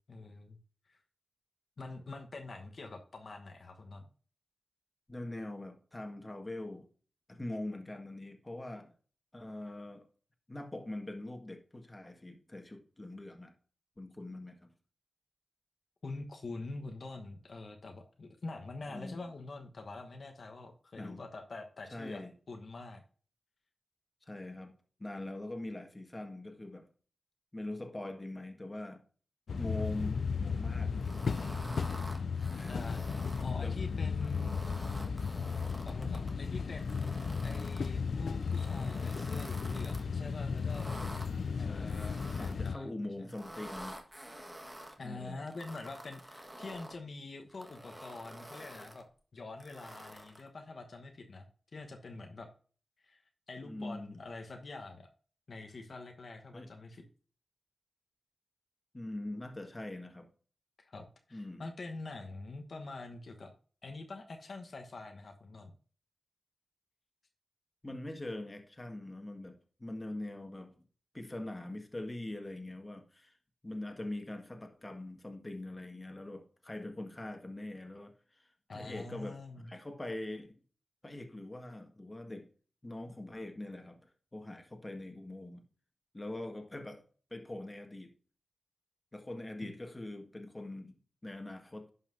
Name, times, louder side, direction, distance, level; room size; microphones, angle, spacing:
voice 1, 0.1-0.6 0.9-1.0 1.8-4.1 16.0-23.0 31.4-32.2 32.6-34.9 35.8-40.9 41.6-42.9 43.2-43.3 45.0-49.0 49.3-51.5 51.7-52.5 53.0-53.2 53.5-55.1 55.5-57.0 60.8-63.5 63.8-65.7 78.7-79.7 89.6-89.7, left 3 dB, 70° left, 1.2 m, -45 dB
voice 2, 5.1-6.8 7.3-8.9 9.3-10.1 10.5-13.5 14.0-14.7 18.9-19.3 21.0-21.2 21.9-22.3 24.3-24.7 25.0-26.9 27.5-29.0 29.6-30.9 31.3-31.7 32.1-32.3 32.5-32.7 33.6-33.8 34.2-34.3 41.2-42.1 42.4-44.0 45.0-45.4 53.6-54.2 56.5-56.7 58.9-60.3 61.3-61.6 67.8-70.7 71.1-73.4 73.6-79.4 79.6-80.6 81.0-82.5 82.8-85.6 86.1-87.0 87.3-88.1 89.1-90.9 91.2-91.9, left 1 dB, 25° left, 1.7 m, -43 dB
sound 1, 29.5-42.8, left 5 dB, 90° left, 0.4 m, -35 dB
sound 2, 30.9-33.5 34.1-36.3 36.8-37.9 38.4-40.0 40.6-41.3 41.9-42.7 43.2-44.9 45.5-47.0 47.5-49.0 49.6-50.5, right 1 dB, 15° right, 1.5 m, -48 dB
11.0 x 5.6 x 2.7 m
wide cardioid pair, 75°, 0 cm